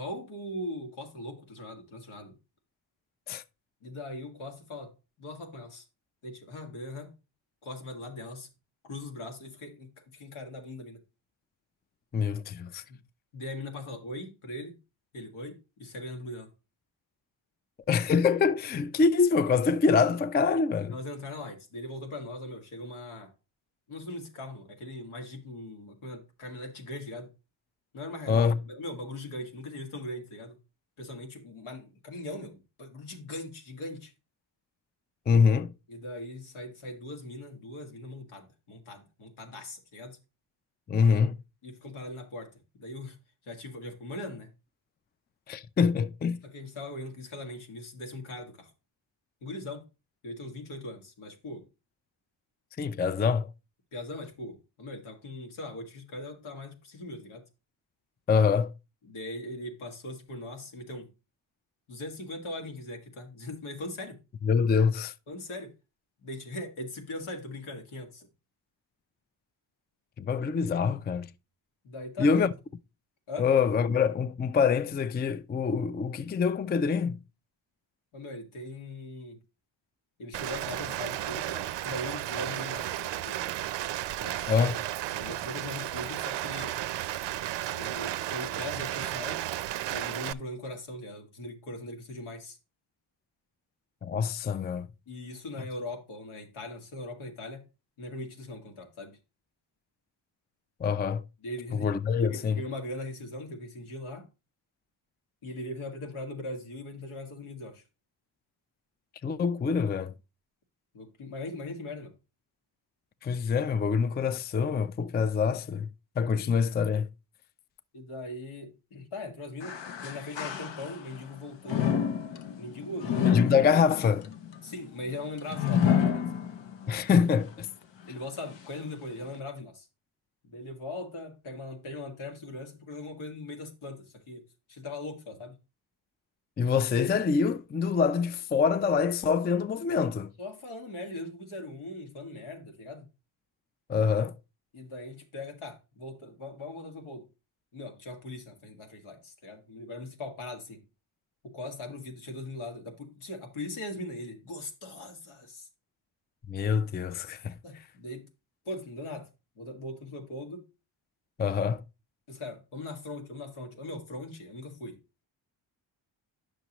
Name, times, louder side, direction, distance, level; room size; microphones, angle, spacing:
voice 1, 0.0-2.4 3.8-4.9 5.2-5.8 6.2-7.2 7.6-8.5 8.8-11.0 12.9-13.0 13.3-14.8 15.1-16.5 20.9-23.3 23.9-27.3 27.9-30.6 31.0-34.1 35.9-40.2 41.6-43.2 43.4-44.5 46.4-48.7 49.4-49.9 50.2-51.7 53.9-57.4 59.0-61.1 61.9-64.2 65.3-65.7 66.2-68.3 71.8-72.4 73.3-73.5 78.1-79.4 80.2-83.4 84.2-84.5 85.2-86.8 87.8-89.4 89.9-92.6 95.1-97.6 98.0-99.2 101.4-104.3 105.4-107.8 110.9-112.2 116.4-116.5 117.9-121.9 122.6-123.5 124.6-126.3 128.1-129.9 130.4-134.4 134.7-135.6 140.4-143.1 144.7-147.3 147.7-150.8 151.4-155.7 157.6-158.3 158.7-159.3 159.6-160.7 162.3-165.0, left 1 dB, 80° left, 1.9 m, -40 dB
voice 2, 12.1-12.8 17.9-20.9 28.3-28.6 35.3-35.7 40.9-41.3 45.5-46.4 52.8-53.5 58.3-58.7 64.4-65.1 70.2-71.3 72.2-72.5 73.4-77.2 84.5-84.8 94.0-94.9 100.8-101.2 101.7-102.6 109.2-110.1 113.2-115.9 116.2-117.1 123.3-124.3 126.9-127.7 136.6-140.3 143.9-144.3 156.5-157.5 161.4-161.8, left 6 dB, 20° left, 0.4 m, -25 dB
Rain, 80.3-90.3, right 13 dB, 60° right, 0.5 m, -33 dB
sound 1, 119.6-121.2 121.7-126.9 127.4-127.5 128.4-128.5, left 8 dB, 60° left, 0.9 m, -29 dB
9.6 x 6.3 x 2.9 m
cardioid pair, 75°, 48 cm